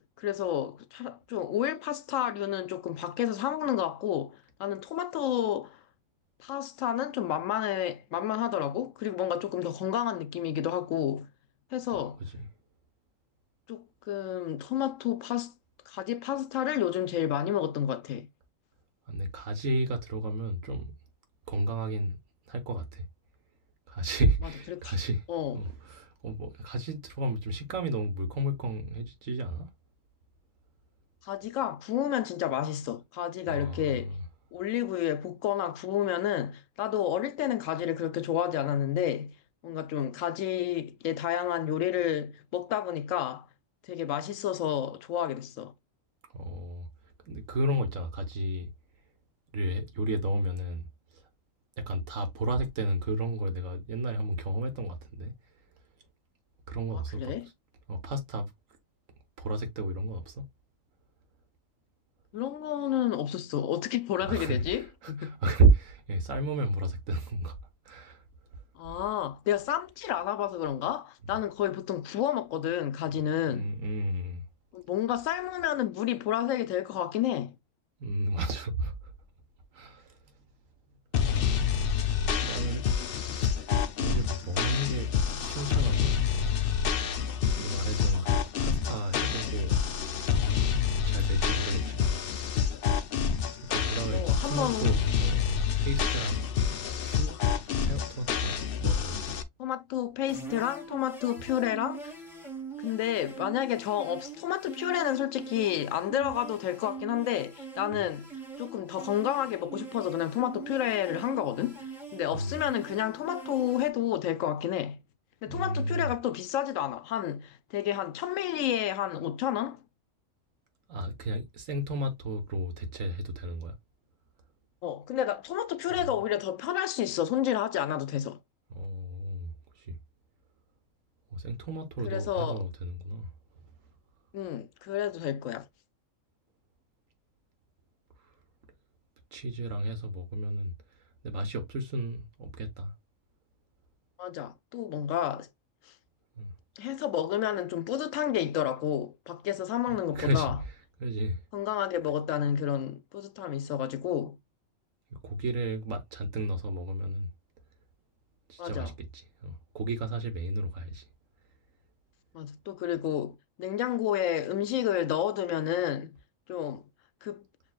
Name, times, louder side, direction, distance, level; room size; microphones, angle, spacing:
voice 1, 0.2-5.8 6.4-11.3 11.7-12.2 13.7-15.5 15.9-18.3 24.7-24.9 25.3-25.6 31.2-34.1 34.5-39.3 39.6-43.5 43.9-45.7 56.9-57.5 62.3-65.4 68.8-73.7 74.7-77.6 94.1-94.9 99.6-102.1 102.8-108.3 108.6-115.0 115.4-119.8 124.8-128.4 132.0-132.6 134.3-135.7 144.2-145.5 146.8-150.6 151.5-154.4 158.6-158.9 162.3-166.2 166.5-166.8 167.2-167.5, left 11 dB, 80° left, 1.0 m, -30 dB
voice 2, 19.1-20.9 21.5-22.2 22.5-23.0 23.9-25.2 25.5-29.7 33.5-34.2 46.3-46.9 47.2-48.7 49.5-50.9 51.9-55.3 56.7-57.3 57.9-58.5 59.4-60.4 64.2-67.5 67.8-68.2 68.9-69.0 73.5-74.4 78.0-79.1 79.7-80.2 81.4-81.8 82.4-82.9 83.5-85.1 85.4-86.2 87.6-89.8 91.0-92.2 93.7-96.5 97.0-97.4 97.8-98.5 98.8-99.3 107.9-108.0 112.3-112.7 115.4-116.1 120.9-123.7 128.7-129.5 129.8-130.0 131.3-133.3 139.3-140.7 141.2-142.9 146.4-146.5 150.1-150.5 151.0-151.4 155.1-157.3 158.5-161.0, right 1 dB, 80° right, 1.5 m, -32 dB
sound 1, 81.1-99.4, left 7 dB, 55° left, 0.7 m, -28 dB
sound 2, 100.3-113.9, right 5 dB, ahead, 1.1 m, -43 dB
7.0 x 2.7 x 2.2 m
omnidirectional pair, 1.3 m